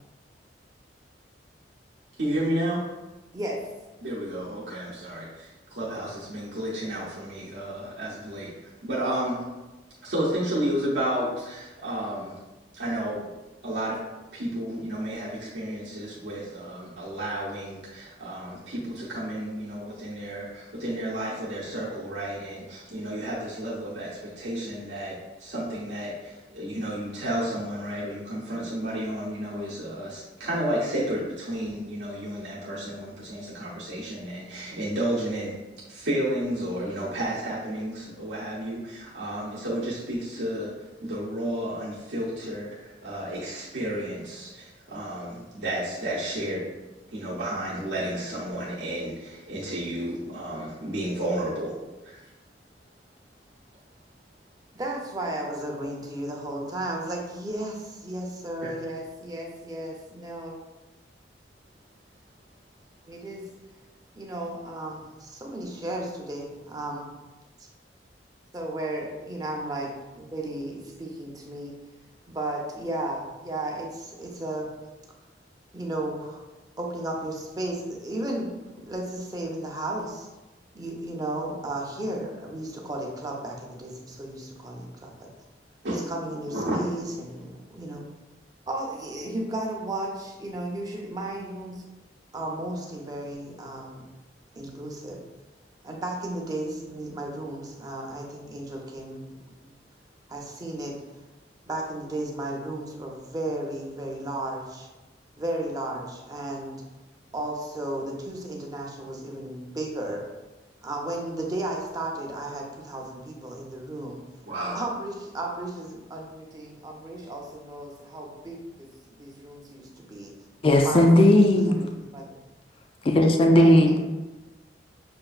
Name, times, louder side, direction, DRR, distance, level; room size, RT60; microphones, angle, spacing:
voice 1, 2.2-2.8 4.0-9.4 10.0-12.3 12.7-13.3 13.6-14.0 14.3-35.5 35.9-40.7 41.0-46.7 47.1-51.7 52.0-52.2 58.6-58.7 85.8-86.0 86.5-86.8 114.5-114.8, right 1 dB, 75° right, -8 dB, 0.8 m, -32 dB
voice 2, 54.7-60.6 63.1-63.4 64.2-67.1 68.5-71.7 72.3-74.7 75.7-76.4 76.8-80.3 80.7-85.3 85.9-88.0 88.7-91.8 92.3-94.1 94.6-95.2 95.8-99.3 99.6-99.7 100.3-101.0 101.7-104.9 105.4-106.8 107.3-110.2 110.8-114.2 114.7-120.3 120.8-121.4 121.7-121.9 122.1-122.4 123.5-124.0, right 1 dB, 20° right, -1 dB, 0.6 m, -34 dB
voice 3, 120.6-121.8 123.0-123.9, left 1 dB, 30° left, 4 dB, 0.3 m, -17 dB
6.0 x 2.5 x 2.4 m, 1.1 s
head